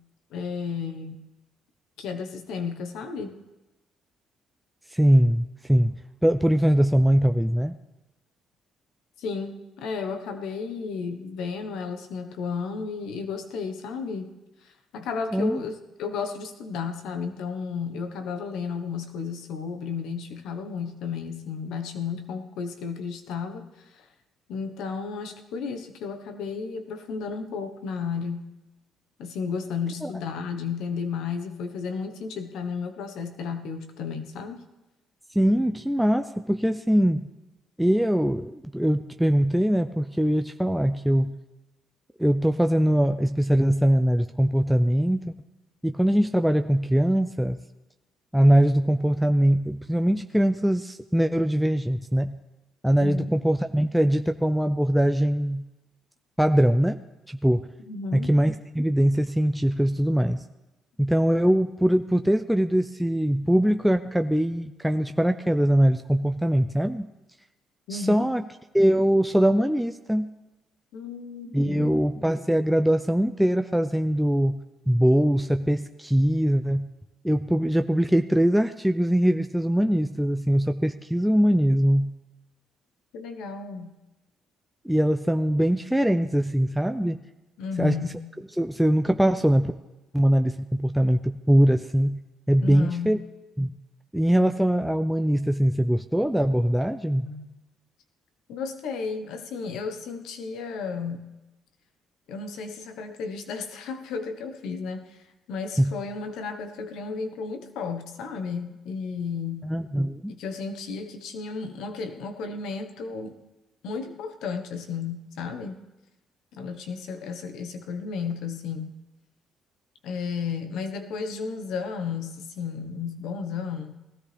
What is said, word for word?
é, que é da sistêmica, sabe? Sim, sim. Por, por influência da sua mãe, talvez, né? Sim, é, eu acabei vendo ela assim atuando e, e gostei, sabe? Acabava que eu, Ah, eu, eu gosto de estudar, sabe? Então eu acabava lendo algumas coisas sobre, me identificava muito também, assim, batia muito com coisas que eu acreditava. Então acho que por isso que eu acabei aprofundando um pouco na área, assim, gostando de estudar, de entender mais, e foi fazendo muito sentido para mim no meu processo terapêutico também, sabe? sim, que massa, porque assim, eu, eu te perguntei, né, porque eu ia te falar que eu, eu tô fazendo a especialização em análise do comportamento, e quando a gente trabalha com crianças, a análise do comportamento, principalmente crianças neurodivergentes, né? A análise do Uhum. comportamento é dita como uma abordagem padrão, né? Tipo, é que Uhum. mais tem evidências científicas e tudo mais. Então, eu, por, por ter escolhido esse público, eu acabei caindo de paraquedas na análise do comportamento, sabe? Uhum. Só que eu sou da humanista e Hum. eu passei a graduação inteira fazendo bolsa, pesquisa. Eu pub- já publiquei três artigos em revistas humanistas, assim, eu só pesquiso humanismo. Que legal. E elas são bem diferentes, assim, sabe? Você acha que você, Uhum. você- você nunca passou, né, por uma analista de comportamento pura, assim. É bem Não. diferente. Em relação a a humanista, assim, você gostou da abordagem? Gostei. Assim, eu sentia. Eu não sei se isso é característica dessa terapeuta que eu fiz, né? Mas foi uma terapeuta que eu criei um vínculo muito forte, sabe? E, e Aham. que eu sentia que tinha um, aque- um acolhimento muito importante, assim, sabe? Ela tinha esse, essa- esse acolhimento, assim. É, mas depois de uns anos, assim, uns bons anos.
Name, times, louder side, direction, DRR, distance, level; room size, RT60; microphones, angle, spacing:
voice 1, 0.3-1.2 2.0-3.3 9.2-14.3 14.6-23.7 23.9-24.1 24.5-28.4 29.2-34.6 53.0-53.3 57.9-58.3 67.9-68.2 70.9-71.9 83.1-83.9 87.6-88.2 92.6-93.2 97.2-97.5 98.5-101.2 102.3-105.2 105.5-109.7 110.3-113.4 113.8-115.8 116.5-119.0 120.0-123.9, left 5 dB, 80° left, 6 dB, 1.2 m, -33 dB
voice 2, 4.9-6.0 6.2-7.8 15.3-15.6 30.0-30.1 35.4-37.2 37.8-41.4 42.2-45.3 45.8-47.6 48.3-52.3 52.8-55.6 56.4-57.0 57.3-57.7 58.1-60.4 61.0-67.1 67.9-68.4 68.7-70.3 71.5-74.6 74.9-76.9 77.2-82.1 84.8-87.2 87.8-88.1 88.5-89.7 90.1-92.2 92.5-93.2 93.6-93.7 94.1-97.3 105.8-105.9 109.6-110.3, equal, 5° right, 7 dB, 0.5 m, -22 dB
18.5 x 13.5 x 3.5 m, 1.0 s
cardioid pair, 80°, 0 cm